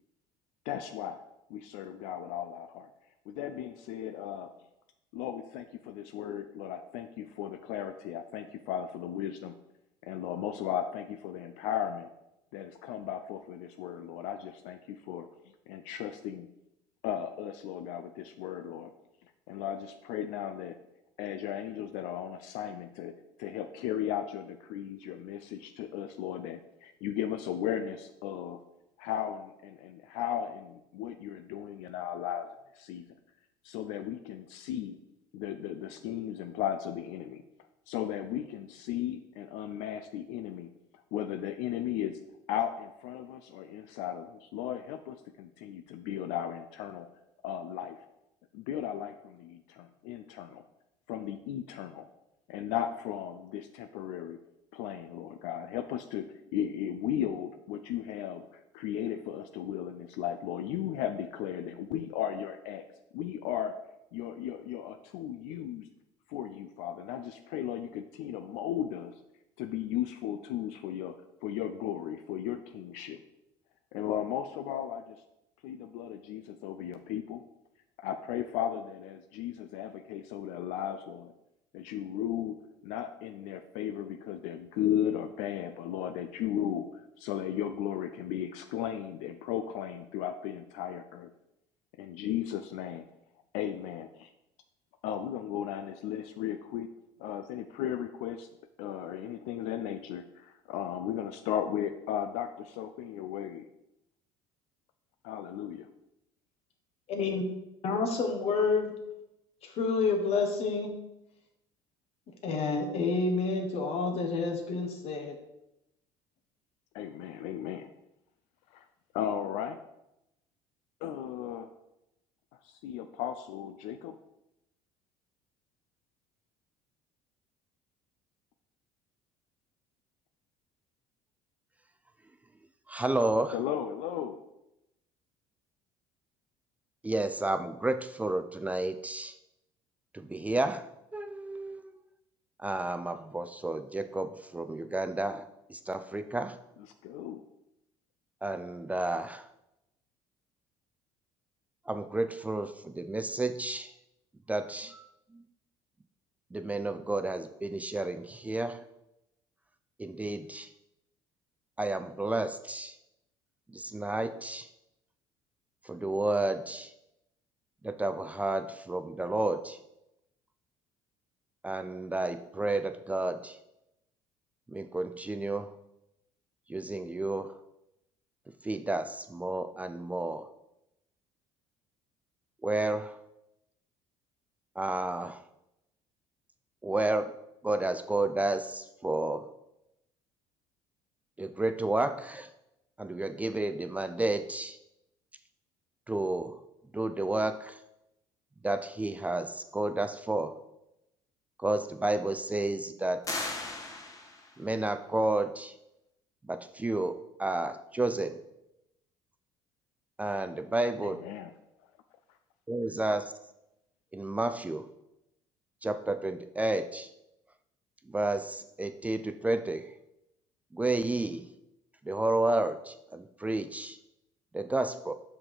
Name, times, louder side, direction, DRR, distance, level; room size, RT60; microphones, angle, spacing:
voice 1, 0.7-1.2 1.5-2.9 3.3-4.5 5.1-9.5 10.0-12.1 12.5-15.3 15.7-16.5 17.0-18.9 19.5-20.7 21.2-23.1 23.4-28.6 29.0-32.5 32.8-33.0 33.6-35.0 35.3-37.4 37.9-40.7 41.1-42.2 42.5-47.1 47.4-48.0 48.5-50.6 51.1-52.0 52.5-54.4 54.7-56.2 56.5-62.8 63.1-63.7 64.1-65.9 66.3-69.1 69.6-71.1 71.4-73.2 73.9-75.2 75.6-77.4 78.0-81.3 81.7-82.6 82.8-86.9 87.2-91.3 92.0-93.0 93.5-94.3 95.0-96.9 97.2-98.5 98.8-103.6 105.2-105.9 116.9-117.9 118.7-118.8 119.1-119.8 121.0-121.7 122.6-124.1 133.5-134.4 147.0-147.4 211.0-211.5, left 10 dB, 80° left, 8 dB, 0.4 m, -35 dB
voice 2, 107.1-107.4 107.8-108.9 109.6-110.9 112.4-115.3, left 4 dB, 60° left, 4 dB, 1.3 m, -29 dB
voice 3, 132.9-133.6 137.0-139.3 140.1-140.9 141.1-141.9 142.6-145.4 145.7-146.6 148.4-149.4 151.9-153.9 154.5-155.1 155.3-155.4 156.5-158.8 160.0-160.7 161.8-162.9 163.7-164.7 165.9-166.9 167.8-169.8 171.6-173.6 174.7-175.7 176.7-177.6 178.6-180.5 182.6-183.2 184.8-185.4 186.8-187.3 187.6-189.5 191.4-192.5 193.0-194.8 196.1-196.6 196.9-197.8 198.6-200.6 201.6-203.5 204.6-205.7 206.4-208.4 210.2-211.2 212.7-213.3 214.1-214.9 215.8-217.1 218.1-219.9 220.7-221.5 222.1-224.0 224.5-225.1, right 2 dB, 10° right, 9 dB, 0.4 m, -31 dB
sound 1, 203.2-204.6, left 2 dB, 30° left, 1.5 m, -37 dB
5.8 x 4.8 x 4.8 m, 0.86 s
supercardioid pair, 85°, 12 cm